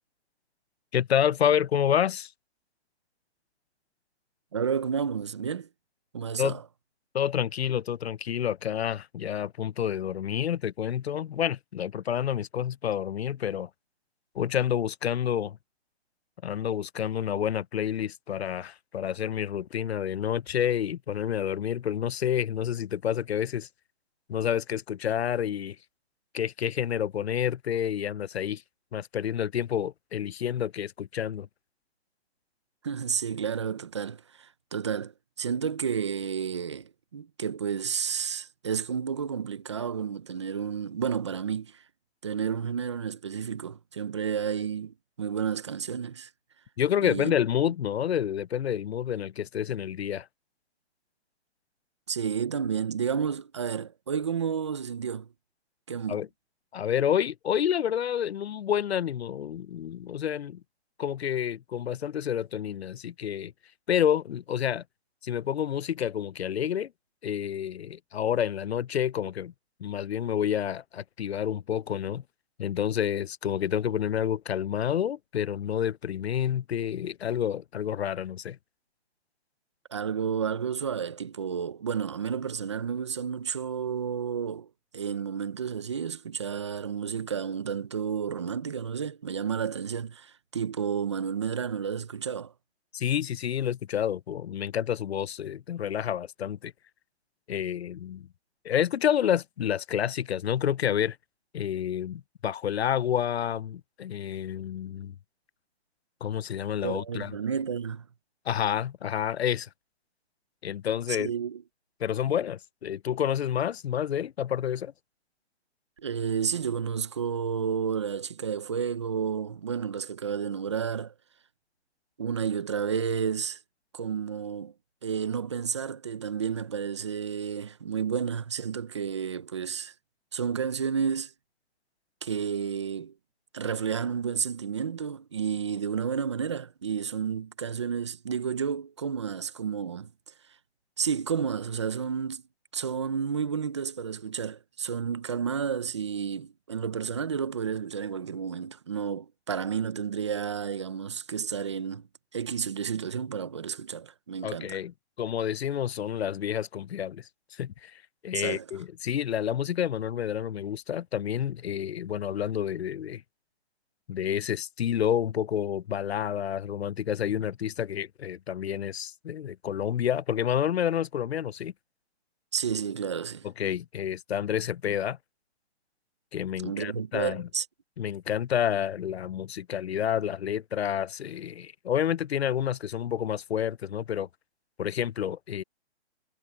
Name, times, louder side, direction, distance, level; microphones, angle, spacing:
voice 1, 0.9-2.3 6.4-6.6 7.1-13.7 14.3-15.6 16.4-23.7 24.3-25.8 26.3-28.6 28.9-31.5 46.8-50.3 56.1-56.3 56.7-60.6 61.0-63.5 63.9-64.8 65.2-66.9 67.2-69.5 69.8-72.2 72.6-78.6 92.9-96.7 97.5-98.3 98.6-101.2 101.5-105.1 106.2-107.3 108.5-109.7 110.6-111.3 112.0-114.9 154.4-163.2 164.1-171.7 173.6-175.2 176.3-177.5 178.0-184.3 184.8-185.6, left 9 dB, 65° left, 0.5 m, -29 dB
voice 2, 4.5-5.7 6.1-6.6 32.8-35.1 35.4-41.8 42.2-46.3 47.0-47.3 52.1-55.3 55.9-56.2 79.9-92.5 106.8-108.1 111.2-111.6 116.0-121.1 122.2-123.6 123.9-124.7 125.0-129.9 130.3-131.3 132.2-133.1 133.5-140.1 141.0-142.4 142.7-152.1 152.3-154.8 158.3-158.7 172.5-173.5 176.6-177.6, right 7 dB, 25° right, 0.7 m, -31 dB
hypercardioid pair, 170°, 34 cm